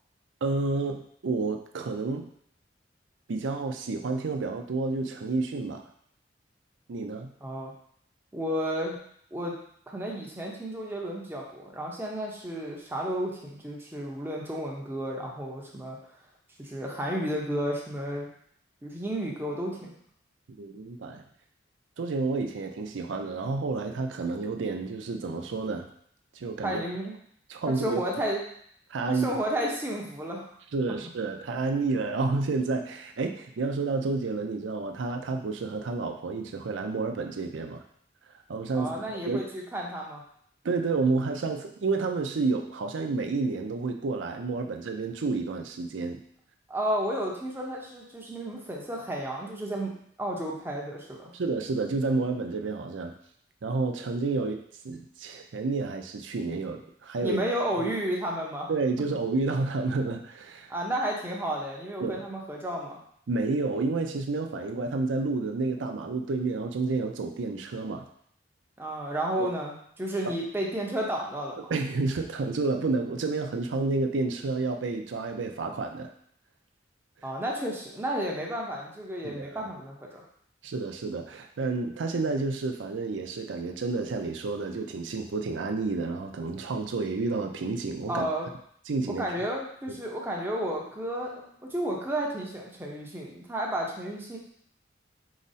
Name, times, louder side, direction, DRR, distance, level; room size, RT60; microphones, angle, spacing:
voice 1, 0.4-2.3 3.3-5.8 6.9-7.3 20.6-21.2 22.0-25.9 26.3-26.8 27.5-28.2 28.9-29.3 30.7-37.8 38.5-39.0 39.2-39.4 40.6-46.2 51.3-53.1 53.6-54.6 54.8-57.4 57.8-57.9 58.7-60.7 62.0-62.2 63.3-68.1 69.4-69.5 70.2-70.3 71.7-76.1 79.2-79.6 80.6-88.3 88.9-89.3 89.9-90.0, right 3 dB, 80° right, 4 dB, 0.5 m, -30 dB
voice 2, 7.4-7.7 8.3-9.0 9.3-9.5 9.9-16.0 16.6-18.3 18.8-19.9 26.6-27.2 27.7-28.4 29.1-30.5 38.7-40.2 46.7-49.9 50.2-51.3 57.2-58.7 60.7-63.0 68.8-71.7 77.2-80.2 88.1-88.5 89.2-94.4, right 1 dB, 10° right, -2 dB, 0.7 m, -32 dB
4.9 x 2.0 x 4.0 m, 0.65 s
head